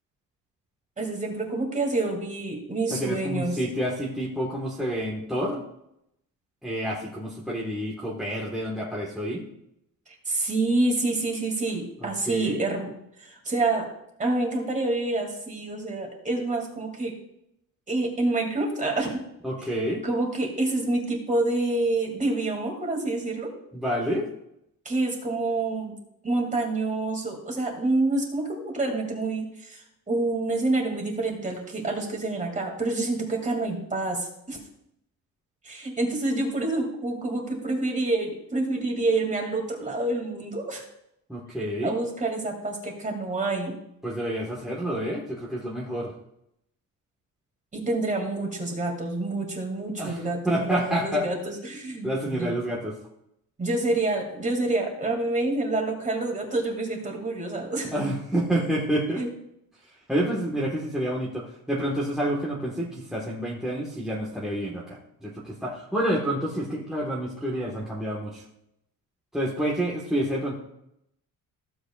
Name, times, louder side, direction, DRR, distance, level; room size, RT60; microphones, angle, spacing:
voice 1, 1.0-3.6 10.3-12.9 13.2-13.9 14.2-17.1 17.9-19.2 19.6-19.7 20.0-23.5 24.8-25.9 26.2-34.6 35.6-40.8 41.8-43.8 47.7-52.5 53.6-57.9 59.2-59.3, right 2 dB, 20° right, 1 dB, 2.3 m, -27 dB
voice 2, 2.9-5.6 6.6-9.4 12.0-12.6 19.4-20.0 23.7-24.3 41.3-42.0 44.0-46.1 50.0-51.2 52.0-53.0 57.9-59.2 60.1-68.4 69.3-70.5, right 1 dB, ahead, -5 dB, 1.3 m, -28 dB
15.0 x 7.8 x 2.4 m, 0.80 s
cardioid pair, 155°, 35 cm